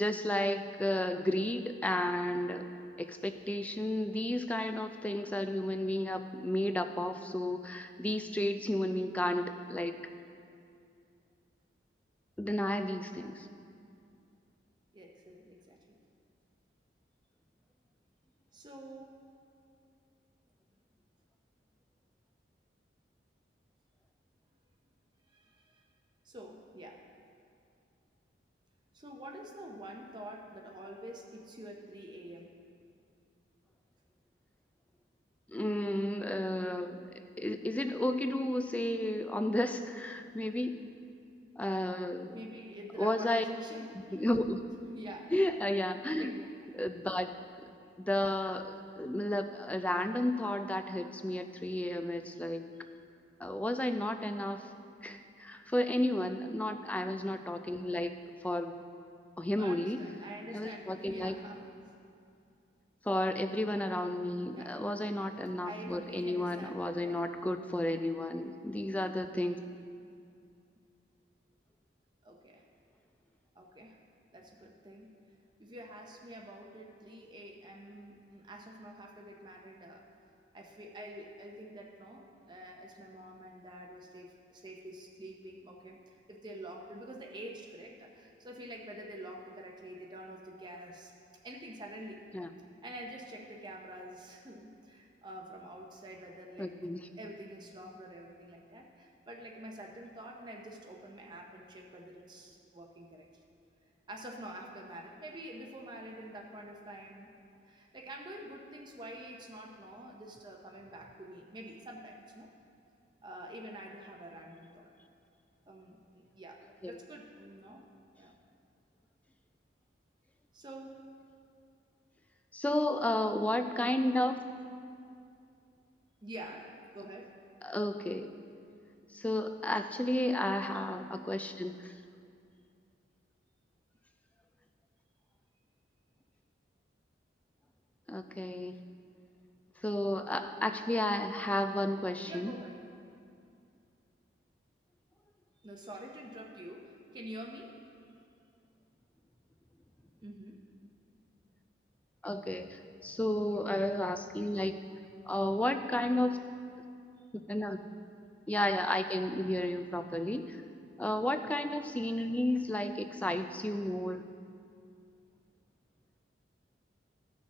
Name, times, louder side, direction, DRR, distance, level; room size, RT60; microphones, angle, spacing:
voice 1, 0.0-2.7 3.0-10.0 12.4-13.5 35.5-40.9 41.6-42.4 43.0-43.4 44.1-44.6 45.3-46.3 46.7-47.7 48.0-52.7 53.4-54.7 55.0-58.1 58.4-58.8 59.4-60.0 60.5-61.3 63.0-69.6 92.3-92.5 96.6-97.1 116.8-117.0 122.5-124.5 127.6-128.3 129.1-132.0 138.1-138.7 139.8-142.5 152.2-154.7 155.2-156.4 157.3-157.8 158.5-160.6 161.0-164.2, left 1 dB, 10° left, 8 dB, 0.3 m, -32 dB
voice 2, 14.9-15.8 18.5-19.2 25.3-25.8 26.2-27.0 28.9-32.5 42.3-44.2 44.8-45.3 45.9-46.3 56.6-57.0 59.5-61.9 64.6-64.8 65.7-67.6 72.2-72.7 73.5-74.0 74.3-75.1 75.6-80.1 80.5-91.1 91.4-92.2 92.8-96.7 97.2-103.4 104.1-112.5 113.2-114.9 115.7-117.9 118.2-118.3 120.5-121.0 126.2-127.3 142.2-142.8 145.6-147.8 150.2-150.7 157.2-157.3, right 1 dB, 25° right, 0 dB, 0.6 m, -47 dB
15.0 x 6.3 x 3.6 m, 2.4 s
head